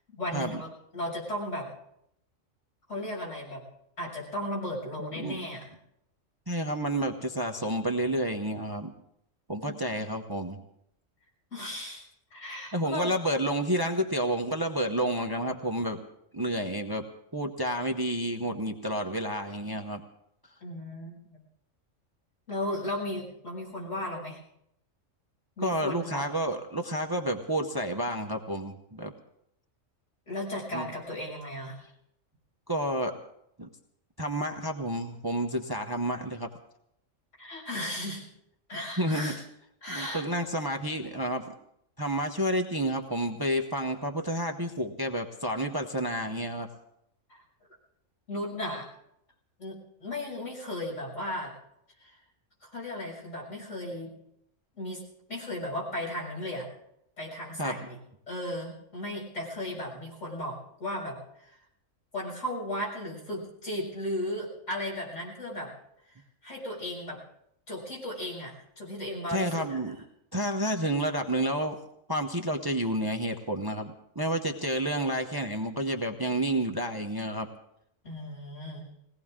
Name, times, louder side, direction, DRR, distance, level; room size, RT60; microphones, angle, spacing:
voice 1, 0.1-0.7 0.9-1.7 2.9-3.6 4.0-5.7 11.5-13.1 20.6-21.4 22.5-24.4 25.6-26.3 30.3-31.8 37.4-38.3 38.7-39.4 39.8-40.5 47.3-47.4 48.3-48.9 49.6-51.5 52.0-52.2 52.6-54.1 54.8-56.7 57.2-58.0 58.3-61.6 62.1-65.7 66.4-67.2 67.7-69.8 78.0-78.9, left 1 dB, 70° left, -4 dB, 6.9 m, -36 dB
voice 2, 5.0-5.4 6.5-8.9 9.5-10.6 12.7-16.0 16.3-17.0 17.3-20.0 25.6-29.1 30.7-30.9 32.7-33.2 33.6-33.7 34.2-36.5 39.0-39.3 39.9-41.5 42.0-46.7 57.6-57.8 69.3-70.0 70.3-71.8 72.1-77.5, right 1 dB, 20° right, 4 dB, 0.9 m, -30 dB
21.5 x 18.0 x 3.7 m, 0.76 s
omnidirectional pair, 1.3 m